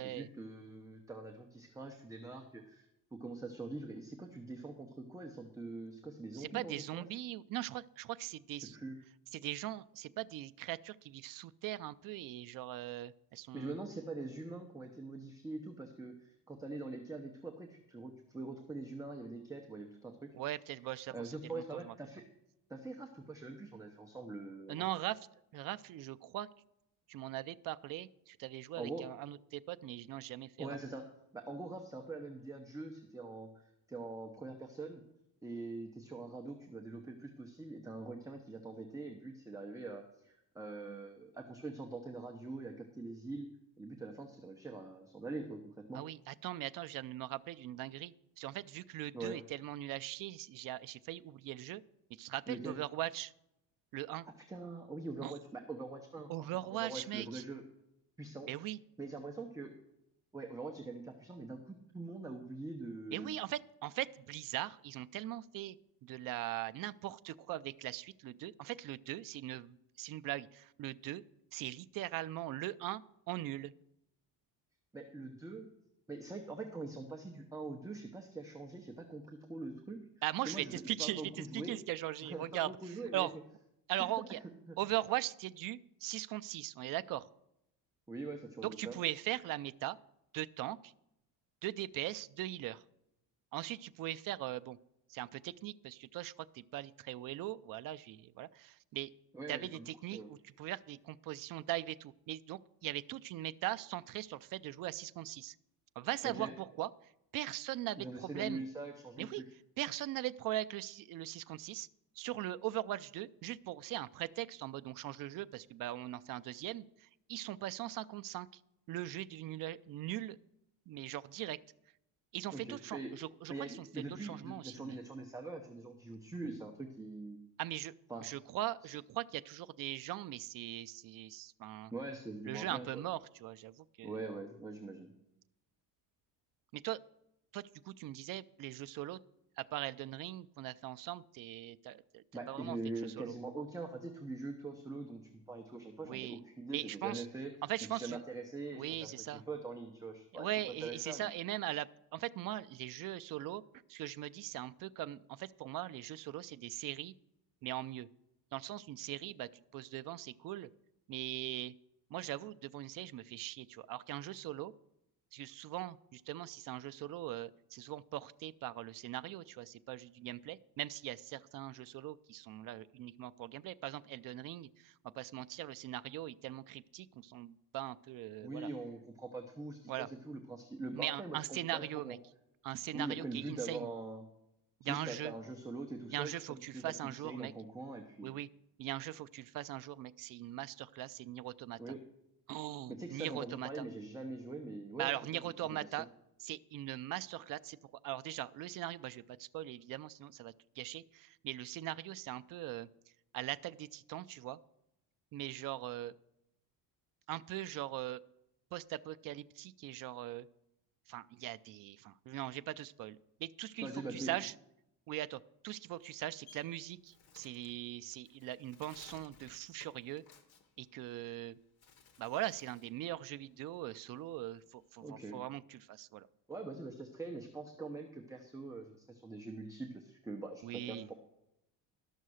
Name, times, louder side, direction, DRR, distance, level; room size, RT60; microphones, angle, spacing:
voice 1, 0.0-7.1 8.5-9.0 13.5-20.4 21.1-22.2 22.7-24.9 28.8-29.1 30.6-31.1 31.3-35.0 35.4-43.5 43.8-46.0 49.1-49.4 52.5-52.8 54.2-57.6 58.2-58.5 59.0-59.8 60.3-63.4 74.9-75.7 76.1-80.0 80.4-81.8 82.2-83.3 84.0-84.1 84.7-84.8 88.1-89.0 99.3-100.3 106.2-106.5 108.0-109.4 122.5-123.1 123.5-127.4 128.1-128.4 128.8-128.9 131.9-133.1 134.0-135.1 142.3-147.5 147.8-150.5 150.8-151.3 178.4-182.2 182.9-184.3 184.8-186.8 187.1-188.4 191.8-192.0 192.9-195.9 213.8-214.3 225.0-225.4 226.5-231.1, right 3 dB, 10° right, 2 dB, 0.8 m, -44 dB
voice 2, 6.3-8.8 9.3-13.8 20.3-21.9 24.7-25.2 25.5-26.5 27.1-30.8 45.9-51.8 52.2-53.3 53.9-54.3 55.2-55.3 56.3-57.4 58.5-58.8 63.1-65.8 66.0-71.2 71.5-73.7 80.2-82.7 83.1-83.3 83.9-84.4 84.8-87.3 88.6-90.0 90.3-90.9 91.6-92.8 93.5-94.8 95.1-99.1 99.5-105.5 106.0-106.9 107.3-108.6 109.2-109.4 109.8-111.9 112.2-118.5 118.9-120.4 120.9-121.6 122.3-125.0 127.6-127.9 128.2-131.9 132.4-134.2 136.7-137.0 137.5-139.2 139.6-143.3 146.0-146.4 146.7-147.3 147.6-148.2 148.7-149.4 150.3-153.6 153.9-157.1 157.6-158.1 158.5-160.7 161.1-161.7 162.1-164.7 165.3-178.7 179.9-180.1 180.9-182.2 182.6-183.9 184.8-185.3 186.1-187.5 188.2-188.5 188.8-191.8 192.5-193.8 195.0-196.1 196.4-197.8 198.0-202.9 203.3-204.6 205.3-206.1 207.3-208.2 208.7-210.5 211.1-214.5 215.1-220.2 220.8-221.6 222.2-226.3 230.6-231.1, right 15 dB, 50° right, 14 dB, 0.5 m, -40 dB
Bird, 215.9-221.4 221.7-223.0 223.3-225.1, left 6 dB, 60° left, 1.7 m, -61 dB
12.0 x 6.5 x 6.3 m, 0.83 s
cardioid pair, 140°, 43 cm